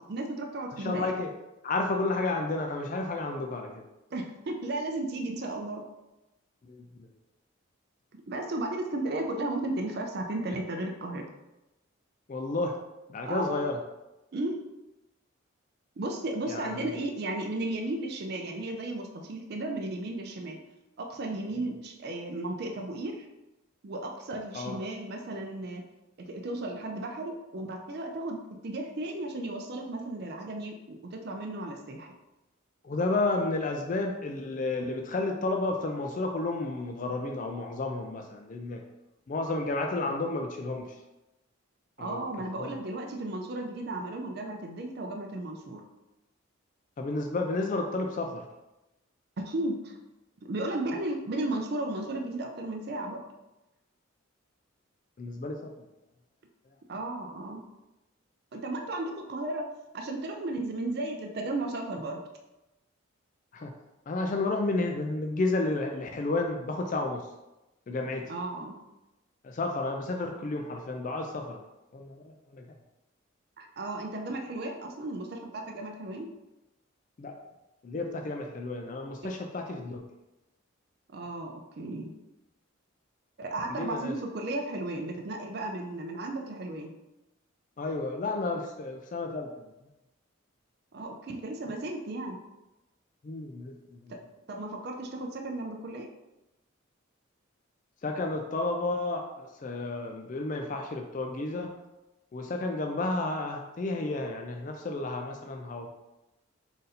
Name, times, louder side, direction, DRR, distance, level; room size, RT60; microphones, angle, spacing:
voice 1, 0.0-1.1 4.1-5.8 8.3-11.3 13.2-13.6 14.3-14.7 16.0-20.6 21.0-23.3 23.8-25.8 26.3-28.4 28.6-32.1 42.0-45.8 49.4-50.0 50.4-53.2 56.9-57.6 58.5-59.7 59.9-62.2 68.3-68.8 73.6-76.3 81.1-82.1 83.4-86.9 90.9-92.4 94.1-94.2 94.5-96.1, right 2 dB, 50° right, 2 dB, 0.4 m, -34 dB
voice 2, 0.7-1.3 1.6-3.8 6.6-7.1 12.3-12.8 13.1-13.8 16.5-16.9 24.5-24.8 32.8-38.8 39.3-41.0 42.0-42.2 42.6-42.8 47.0-48.5 55.2-55.9 63.5-63.7 64.1-67.3 67.9-68.3 69.4-71.6 71.9-72.7 77.2-77.3 77.8-80.0 83.7-84.1 87.8-89.7 93.2-94.1 98.0-101.7 102.3-105.9, left 2 dB, 40° left, 3 dB, 0.3 m, -32 dB
3.9 x 2.6 x 4.0 m, 0.98 s
head